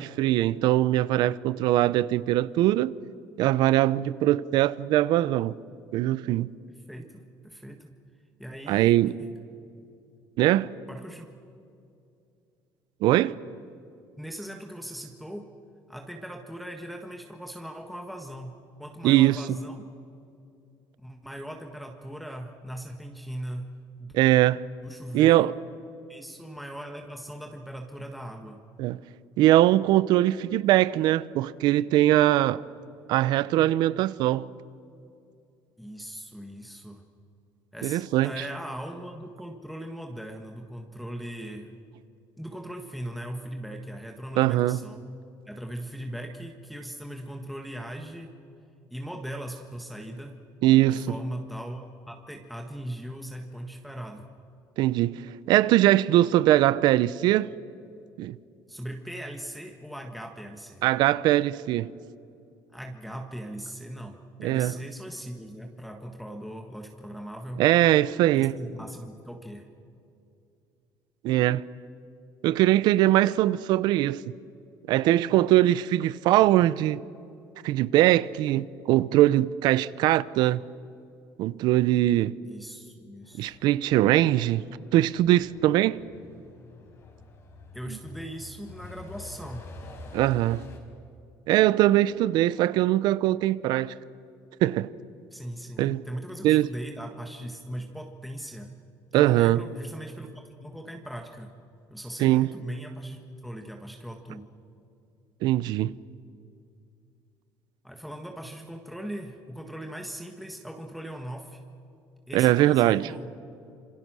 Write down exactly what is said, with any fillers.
fria, então minha variável controlada é a temperatura e a variável de processos é a vazão, coisa assim. Perfeito, perfeito. E aí, aí né? Pode continuar. Oi? Nesse exemplo que você citou, a temperatura é diretamente proporcional com a vazão. Quanto maior Isso. a vazão, maior a temperatura na serpentina do, é. do chuveiro. E eu... Isso, maior a elevação da temperatura da água. É. E é um controle feedback, né? Porque ele tem a, a retroalimentação. Isso, isso. Essa Interessante. é a alma do controle moderno, do controle do controle fino, né? O feedback, a retroalimentação. Uhum. É através do feedback que o sistema de controle age e modela a sua saída Isso. de forma tal a atingir o set point esperado. Entendi. É, tu já estudou sobre H P L C? Sobre P L C ou H P L C? H P L C. H P L C, não. P L C é. são as siglas, né? Para controlador lógico programável. É, isso aí. Ah, significa o quê? É. Eu queria entender mais sobre, sobre isso. Aí tem os controles feed forward, feedback, controle cascata, controle isso, isso. split range. Tu estuda isso também? Eu estudei isso na graduação. Aham. É, eu também estudei, só que eu nunca coloquei em prática. Sim, sim. Tem muita coisa que eu estudei, a parte de sistema de potência, Aham. justamente pelo fato de não colocar em prática. Eu só sei Sim. muito bem a parte de controle, que é a parte que eu atuo. Entendi. Aí falando da parte de controle, o controle mais simples é o controle on-off. É verdade.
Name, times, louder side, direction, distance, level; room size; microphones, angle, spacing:
voice 1, 0.0-3.0 3.4-5.6 5.9-6.5 8.7-9.1 10.4-10.7 13.0-13.4 19.0-19.6 24.1-24.6 25.1-25.5 28.8-29.0 29.4-32.6 33.1-34.5 37.8-38.3 44.4-44.8 50.6-51.1 54.8-55.2 55.5-57.5 58.2-58.4 60.8-61.9 64.4-64.7 67.6-68.6 71.2-71.6 72.4-74.2 74.9-77.0 77.6-80.6 81.4-82.4 83.4-84.6 84.9-86.0 87.9-88.0 90.1-90.7 91.5-93.9 94.6-94.9 95.8-96.0 96.4-96.7 99.1-99.6 102.2-102.5 105.4-106.0 112.3-113.1, right 14 dB, 65° right, 0.7 m, -21 dB
voice 2, 6.7-7.9 8.4-9.3 10.9-11.3 14.2-15.5 15.9-18.5 18.8-19.8 21.0-23.7 24.0-24.1 24.8-25.5 26.1-28.6 35.8-37.0 37.7-41.8 42.4-45.0 45.5-48.3 48.9-50.4 50.9-54.3 58.7-60.8 62.7-67.6 68.3-69.7 82.4-83.5 87.7-89.7 95.3-98.8 99.1-101.5 101.9-104.5 107.8-111.6 112.3-113.3, right 1 dB, ahead, 1.6 m, -39 dB
Truck, 83.2-90.8, left 3 dB, 40° left, 4.7 m, -47 dB
27.0 x 27.0 x 6.3 m
cardioid pair, 140°, 8 cm